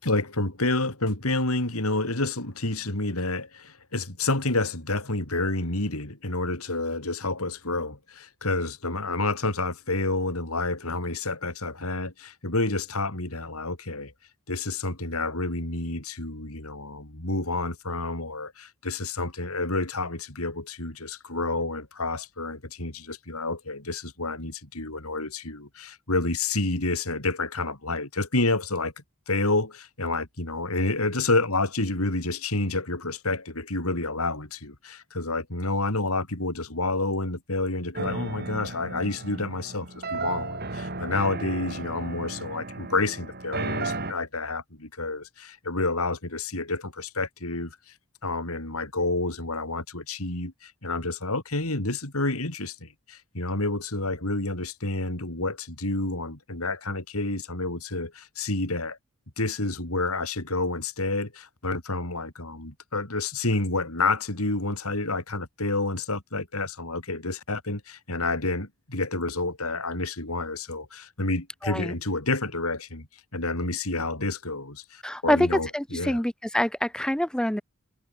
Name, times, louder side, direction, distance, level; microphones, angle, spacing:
voice 1, 0.0-14.1 14.5-28.9 29.3-47.9 48.2-59.0 59.4-73.1 73.3-76.2, left 2 dB, 80° left, 4.7 m, -29 dB
sound 1, 37.9-44.1, right 3 dB, 45° right, 6.4 m, -34 dB
voice 2, 71.6-71.9 75.0-77.6, left 1 dB, 5° left, 0.5 m, -26 dB
head